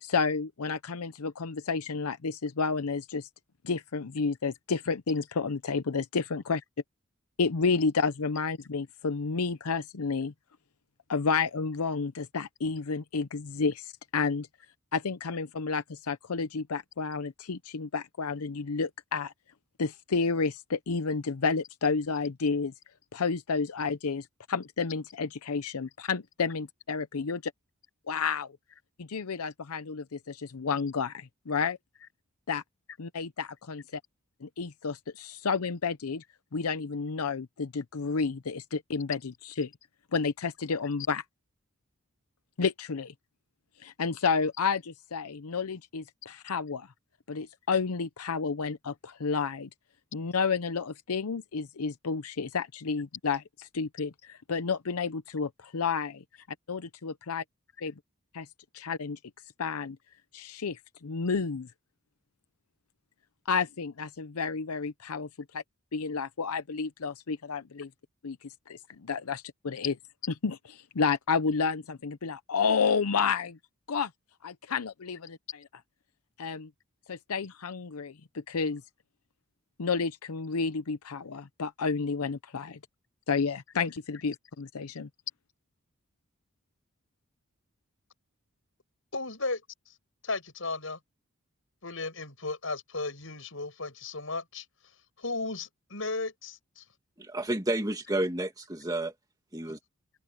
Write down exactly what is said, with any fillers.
So when I come into a conversation like this as well, and there's just different views, there's different things put on the table, there's different questions, it really does remind me, for me personally, a right and wrong, does that even exist? And I think coming from like a psychology background, a teaching background, and you look at the theorists that even developed those ideas, posed those ideas, pumped them into education, pumped them into therapy, you're just, wow. You do realise behind all of this, there's just one guy, right? That made that a concept, an ethos that's so embedded, we don't even know the degree that it's embedded to when they tested it on rats, literally. And so I just say knowledge is power, but it's only power when applied. Knowing a lot of things is is bullshit. It's actually like stupid, but not being able to apply, and in order to apply, be able to test, challenge, expand, shift, move. I think that's a very, very powerful place to be in life. What I believed last week, I don't believe this week. Is this that, that's just what it is. Like, I will learn something and be like, oh my God, I cannot believe I didn't know that. Um, so stay hungry, because knowledge can really be power, but only when applied. So yeah, thank you for the beautiful conversation. Who's next? Thank you, Tanya. Brilliant input as per usual. Thank you so much. Who's next? I think David's going next, because uh, he was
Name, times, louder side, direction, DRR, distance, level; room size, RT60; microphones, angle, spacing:
voice 1, 0.0-3.3 3.6-6.6 7.4-10.3 11.1-14.5 14.9-19.3 19.8-22.7 23.1-27.5 28.1-28.5 29.0-31.8 32.5-32.6 33.0-34.0 34.4-36.2 36.5-39.7 40.1-41.2 42.6-43.1 43.8-46.9 47.3-49.7 50.1-56.2 56.7-57.4 57.8-57.9 58.3-58.5 58.7-59.2 59.6-60.0 60.3-61.7 63.5-65.6 65.9-67.9 68.2-69.9 70.4-73.6 73.9-74.1 74.4-75.4 76.4-76.7 77.1-78.8 79.8-82.8 83.3-85.1, left 5 dB, 90° left, 0.7 m, -31 dB
voice 2, 89.1-89.6 90.2-91.0 91.8-94.7 95.2-96.8, left 3 dB, 65° left, 7.3 m, -35 dB
voice 3, 97.2-99.1 99.5-99.8, right 1 dB, 15° right, 2.4 m, -30 dB
open air
head